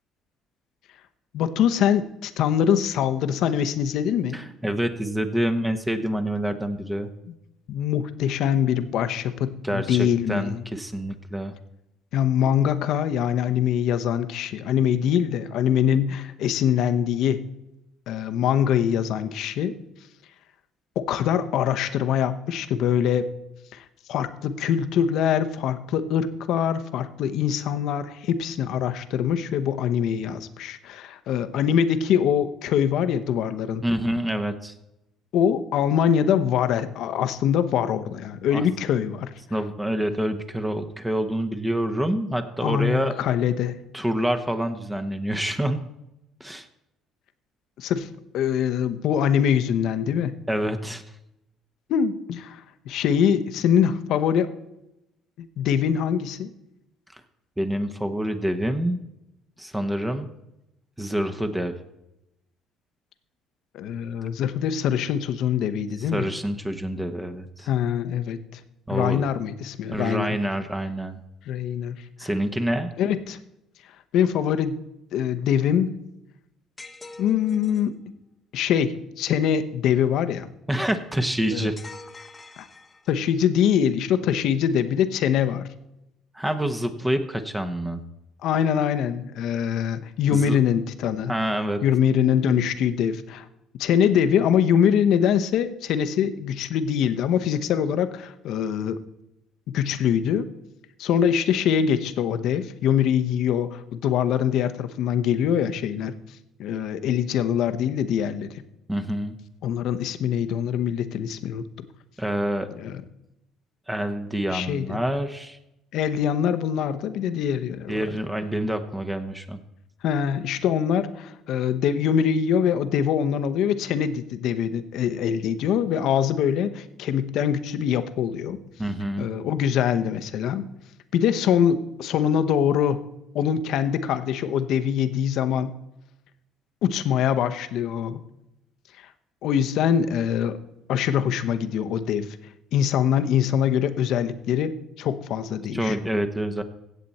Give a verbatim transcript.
Batu, sen Titanların Saldırısı animesini izledin mi? Evet, izledim. En sevdiğim animelerden biri. Muhteşem bir başyapıt değil Gerçekten mi? kesinlikle. Ya mangaka, yani animeyi yazan kişi, animeyi değil de animenin esinlendiği e, mangayı yazan kişi o kadar araştırma yapmış ki böyle farklı kültürler, farklı ırklar, farklı insanlar hepsini araştırmış ve bu animeyi yazmış. E, animedeki o köy var ya, duvarların Hı hı, evet. O Almanya'da var, e- aslında var orada yani. Öyle bir köy var. Aslında öyle öyle bir köy, ol- köy olduğunu biliyorum. Hatta oraya Ankara'da. turlar falan düzenleniyor şu an. Sırf e, bu anime yüzünden değil mi? Evet. Hı. Şeyi, senin favori devin hangisi? Benim favori devim sanırım zırhlı dev. E, Zırhlı Dev Sarışın Çocuğun deviydi değil mi? Sarışın çocuğun devi, evet. Ha, evet. Ragnar O mıydı ismi? Ragnar mıydı? Rainer, aynen. Ragnar. Seninki ne? Evet. Benim favori e, devim hmm, şey, çene devi var ya. Taşıyıcı. e, Taşıyıcı değil. İşte o taşıyıcı dev. Bir de çene var. Ha, bu zıplayıp kaçan mı? Aynen aynen. Ee, Zı Ymiri'nin Titanı. ha, evet. Ymiri'nin dönüştüğü dev. Çene devi, ama Ymiri nedense çenesi güçlü değildi ama fiziksel olarak e, güçlüydü. Sonra işte şeye geçti o dev. Ymiri'yi yiyor. Duvarların diğer tarafından geliyor ya şeyler. E, Elysialılar değil de diğerleri. Hı hı. Onların ismi neydi? Onların milletin ismini unuttum. Ee, E, şeydi. Eldiyanlar. Eldiyanlar bunlardı. Bir de diğeri Diğer, vardı. ay, benim de aklıma gelmiyor şu an. He, işte onlar e, dev Yumiri yiyor ve o devi ondan alıyor ve çene de- devi e, elde ediyor ve ağzı böyle kemikten güçlü bir yapı oluyor. Hı E, hı. O güzeldi mesela. Bir de son sonuna doğru onun kendi kardeşi o devi yediği zaman uçmaya başlıyor. O yüzden e, aşırı hoşuma gidiyor o dev. İnsandan insana göre özellikleri çok fazla Çok, değişiyor. evet, özel.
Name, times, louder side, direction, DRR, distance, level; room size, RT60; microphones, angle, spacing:
voice 1, 1.3-4.4 7.7-10.6 12.1-17.4 18.1-19.7 21.0-23.3 23.7-33.8 35.3-39.3 42.6-43.8 47.8-48.1 48.3-50.3 51.9-54.5 55.4-56.5 63.7-66.3 67.7-68.6 68.9-70.4 71.5-72.3 73.0-73.4 74.1-74.8 75.1-75.9 77.2-78.0 78.5-80.5 81.5-81.7 82.6-82.7 83.1-85.6 88.4-91.3 91.8-93.5 93.8-99.0 99.7-100.5 101.0-106.1 106.6-108.5 109.6-111.9 112.8-113.0 114.5-115.0 115.9-118.2 120.0-128.6 129.2-130.7 131.1-133.0 133.3-135.8 136.8-138.2 139.0-139.1 139.4-140.6 140.9-142.4 142.7-146.0, left 8 dB, 70° left, 10 dB, 0.9 m, -23 dB
voice 2, 4.3-7.1 9.6-11.5 33.8-34.7 38.5-38.6 39.5-43.1 43.9-45.8 46.4-46.7 50.5-51.0 57.1-57.2 57.6-59.0 59.6-60.3 61.0-61.8 66.1-67.7 68.9-69.2 69.9-71.2 72.2-72.9 80.7-81.7 86.3-88.0 90.3-90.6 91.3-91.8 108.9-109.4 112.2-112.7 113.9-115.6 117.9-119.6 128.8-129.3 145.7-146.6, right 1 dB, 10° right, 7 dB, 1.0 m, -27 dB
sound 1, 76.8-78.0 81.8-83.3, left 3 dB, 20° left, 1.1 m, -44 dB
16.5 x 7.6 x 4.2 m, 0.87 s
cardioid pair, 100°, 0 cm